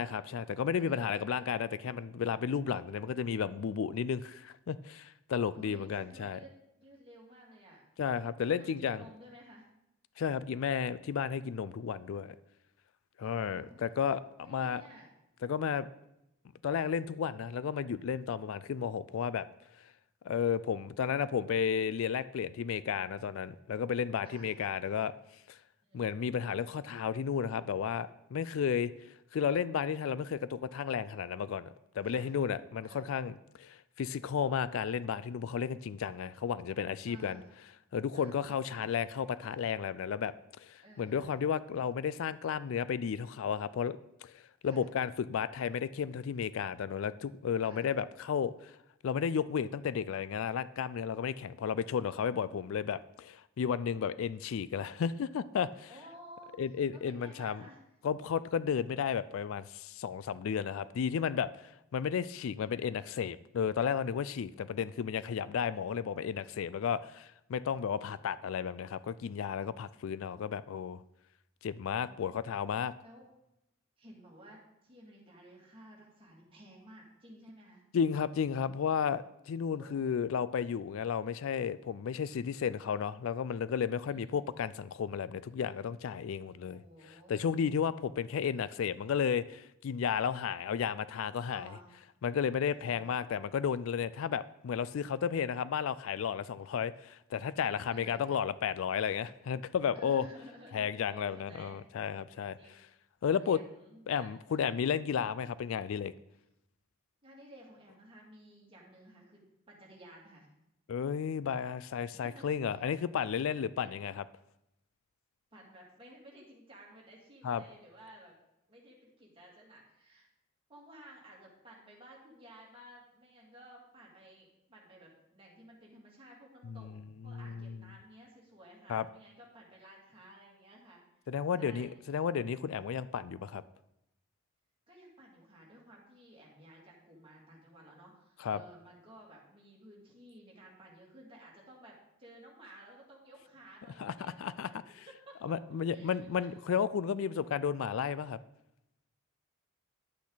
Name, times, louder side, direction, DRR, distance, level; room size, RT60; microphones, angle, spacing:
voice 1, 0.0-6.4 8.0-9.1 10.2-12.4 13.2-14.2 14.5-14.8 15.4-15.9 16.6-19.5 20.2-25.1 25.5-25.6 25.9-28.9 29.3-31.7 32.0-37.4 37.9-44.3 44.6-48.8 49.0-55.9 56.6-57.6 58.0-71.0 71.6-72.9 77.9-86.8 87.3-91.8 92.2-100.2 100.7-102.6 103.2-103.6 104.1-106.1 110.9-114.2 117.4-117.6 126.7-126.9 127.4-127.8 128.9-129.1 131.3-133.6 138.4-138.6 144.0-144.7 145.4-148.4, left 7 dB, 65° left, 16 dB, 0.3 m, -33 dB
voice 2, 0.8-1.6 5.5-7.8 8.4-9.7 13.2-14.1 14.4-15.1 24.2-24.7 25.8-26.1 32.0-32.3 32.8-33.1 37.1-37.5 38.1-38.9 40.8-41.4 44.6-44.9 47.6-47.9 55.9-57.8 66.9-67.1 67.9-68.2 71.9-72.1 73.0-73.3 74.0-77.8 79.7-80.1 84.1-84.6 86.6-87.7 91.5-92.0 92.6-93.2 97.9-98.2 99.9-101.8 102.3-102.7 103.3-104.7 107.2-110.5 112.1-112.9 113.8-114.0 115.5-118.4 118.7-120.3 120.7-131.3 131.6-131.9 134.9-144.8 145.1-145.4 145.9-146.5, equal, 25° right, -2 dB, 2.4 m, -55 dB
10.5 x 8.3 x 4.0 m, 0.85 s
head